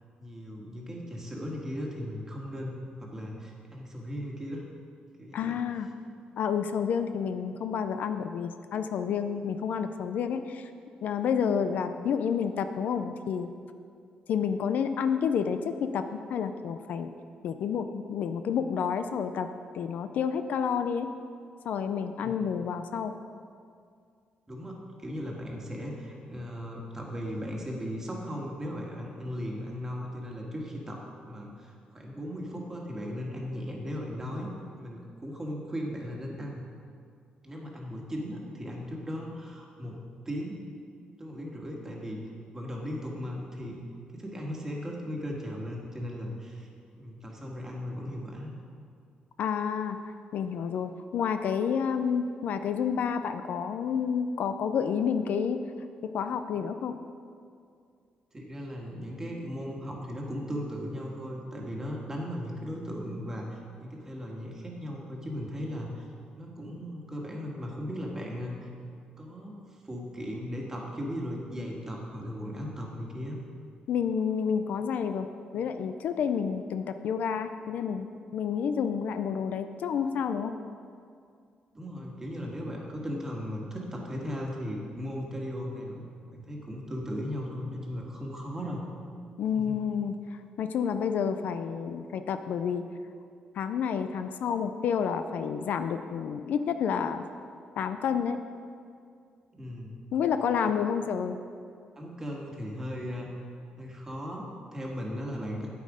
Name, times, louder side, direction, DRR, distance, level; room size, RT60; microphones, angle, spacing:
voice 1, 0.2-4.6 5.2-5.6 22.2-22.3 24.5-31.0 31.3-34.5 34.8-36.6 37.4-40.0 40.2-40.6 41.2-42.2 42.5-43.8 44.1-46.7 47.0-48.5 58.3-66.1 66.3-68.7 69.2-69.5 69.8-73.4 81.7-86.0 86.3-88.8 89.5-89.8 99.5-99.9 101.9-103.3 103.8-105.7, equal, 15° right, -1 dB, 1.6 m, -37 dB
voice 2, 5.3-5.9 6.4-10.7 11.0-13.5 14.3-16.0 16.3-17.1 17.4-19.5 19.7-21.1 21.7-23.1 49.4-50.0 50.3-55.6 56.1-57.0 73.9-75.3 75.5-78.1 78.3-80.5 89.4-90.1 90.6-92.8 93.6-97.2 97.8-98.4 100.1-101.4, left 7 dB, 65° left, 9 dB, 0.5 m, -29 dB
9.1 x 8.5 x 5.0 m, 2.3 s
cardioid pair, 145°, 3 cm